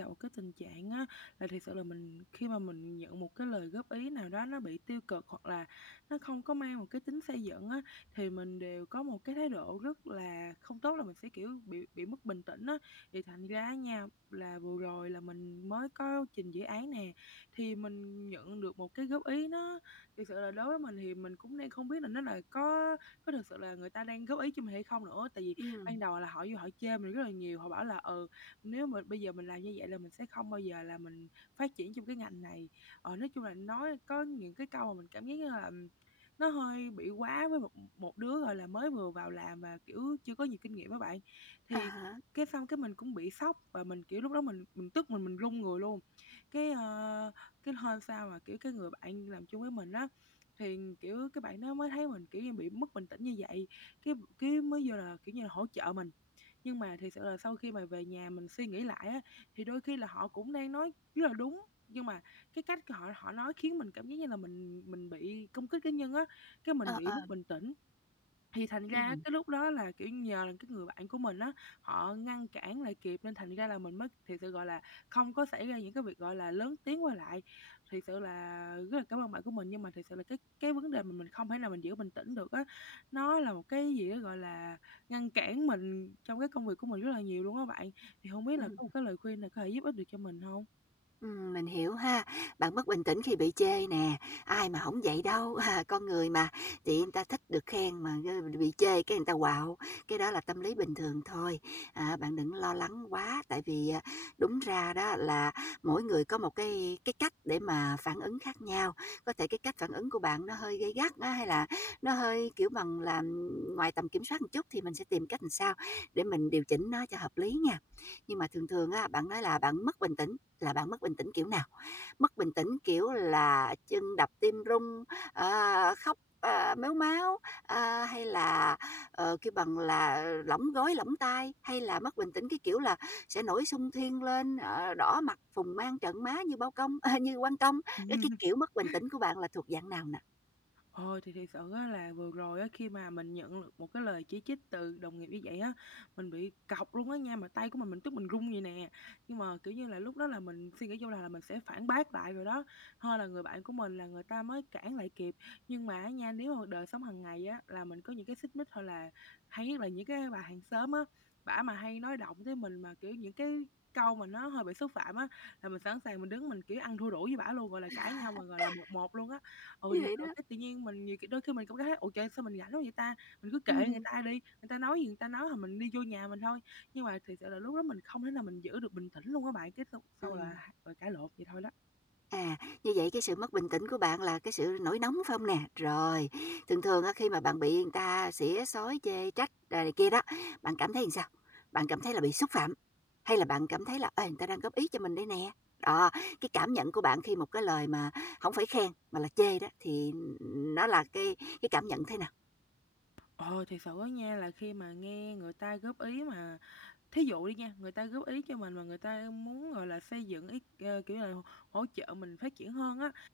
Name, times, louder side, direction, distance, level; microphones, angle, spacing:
voice 1, 0.0-35.9 36.4-41.9 42.3-50.1 50.6-56.1 56.4-67.7 68.5-90.7 138.0-138.4 138.8-139.0 140.9-161.1 161.5-163.7 163.9-181.7 203.4-213.3, left 3 dB, 85° left, 2.0 m, -39 dB
voice 2, 25.6-26.0 41.7-42.2 66.9-67.3 68.9-69.2 88.6-88.8 91.2-126.1 126.4-140.2 167.9-168.8 169.9-170.3 173.7-174.1 180.2-180.6 182.3-191.3 191.5-192.7 193.3-195.5 195.8-202.3, left 1 dB, 15° left, 3.9 m, -33 dB
head